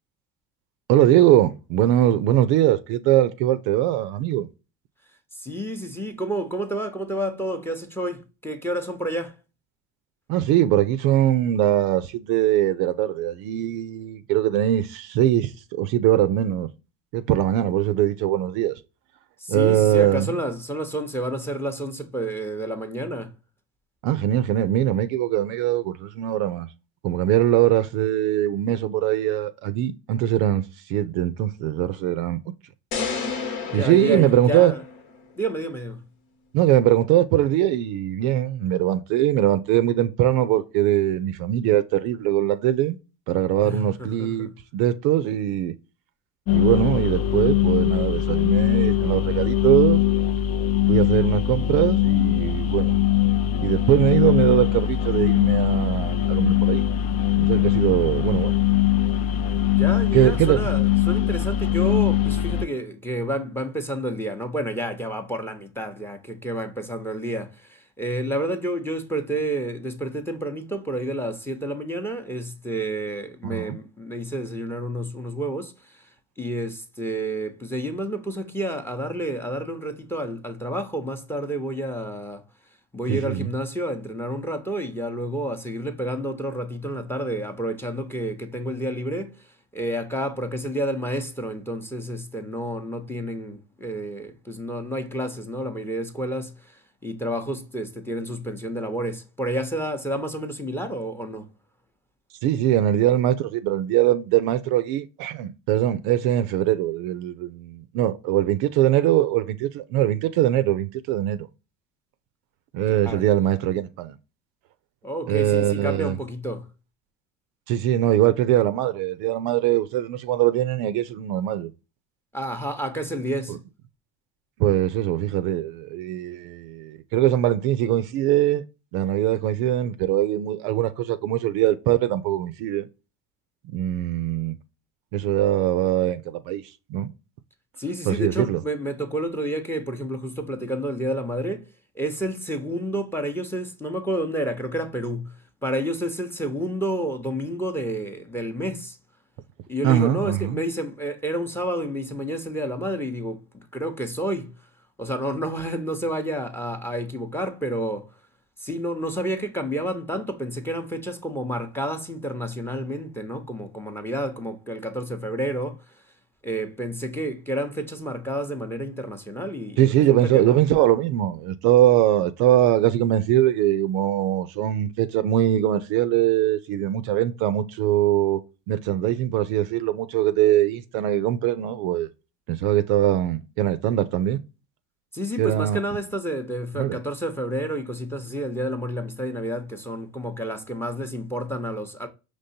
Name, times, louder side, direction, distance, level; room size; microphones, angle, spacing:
voice 1, 0.9-4.5 10.3-16.7 17.1-18.7 19.5-20.3 24.0-26.7 27.0-32.4 33.7-34.7 36.5-43.0 43.3-45.7 46.5-50.0 50.9-53.0 53.6-56.8 57.4-58.6 60.1-60.6 73.4-73.8 83.1-83.5 102.4-111.5 112.7-114.1 115.3-116.2 117.7-121.7 124.6-128.6 128.9-132.9 133.7-134.5 135.1-136.6 136.9-137.1 138.1-138.6 149.8-150.6 169.8-178.4 178.7-182.1 182.5-184.4 185.4-185.8 186.7-187.0, right 13 dB, 60° right, 0.5 m, -21 dB
voice 2, 5.3-9.4 19.4-23.3 33.6-34.8 35.4-36.0 43.6-44.5 59.7-82.4 82.9-101.5 112.9-113.5 115.0-116.7 122.3-123.6 137.8-141.7 141.9-145.3 145.6-149.0 149.7-154.5 155.0-158.1 158.6-166.0 166.4-170.6 185.1-192.1, right 1 dB, 5° left, 0.8 m, -30 dB
sound 1, 32.9-35.2, left 5 dB, 55° left, 1.1 m, -31 dB
sound 2, 46.5-62.6, left 12 dB, 40° left, 0.5 m, -21 dB
5.3 x 3.1 x 2.7 m
hypercardioid pair, 75°, 42 cm